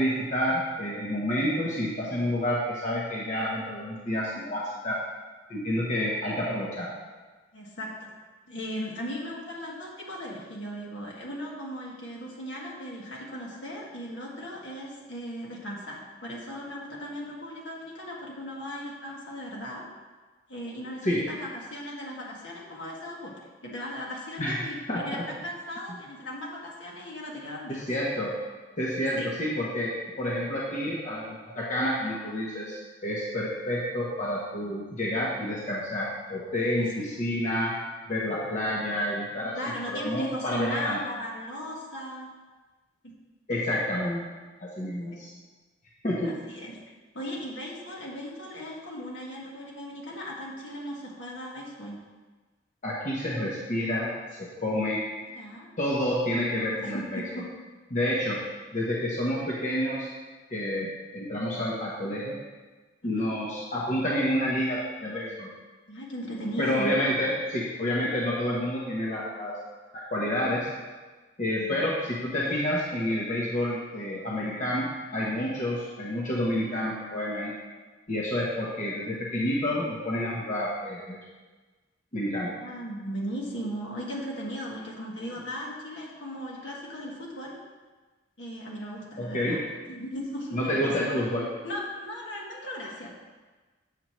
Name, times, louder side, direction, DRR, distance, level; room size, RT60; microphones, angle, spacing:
voice 1, 0.0-5.0 5.5-6.9 21.0-21.2 24.4-24.6 24.9-25.2 27.7-28.4 28.8-32.8 33.0-37.8 38.1-39.6 39.9-41.0 43.5-44.2 44.6-45.3 46.0-46.4 52.8-54.1 54.4-55.0 55.8-57.2 57.9-58.4 58.7-60.1 60.5-62.4 63.0-65.5 66.6-69.6 69.9-70.7 71.4-77.6 78.1-81.2 82.1-82.6 89.2-89.6 90.5-91.5, left 1 dB, 40° left, -5 dB, 1.0 m, -29 dB
voice 2, 7.5-8.1 8.5-19.9 20.5-23.3 23.6-27.8 29.2-29.3 31.2-31.6 39.5-42.3 46.2-46.7 47.1-52.0 55.3-55.7 56.7-56.9 57.1-57.4 63.0-63.3 65.9-66.9 71.5-71.8 75.6-75.7 82.6-87.6 88.4-89.6 89.9-91.2 91.6-93.1, equal, 70° left, -3 dB, 1.7 m, -37 dB
7.5 x 7.1 x 3.0 m, 1.3 s
head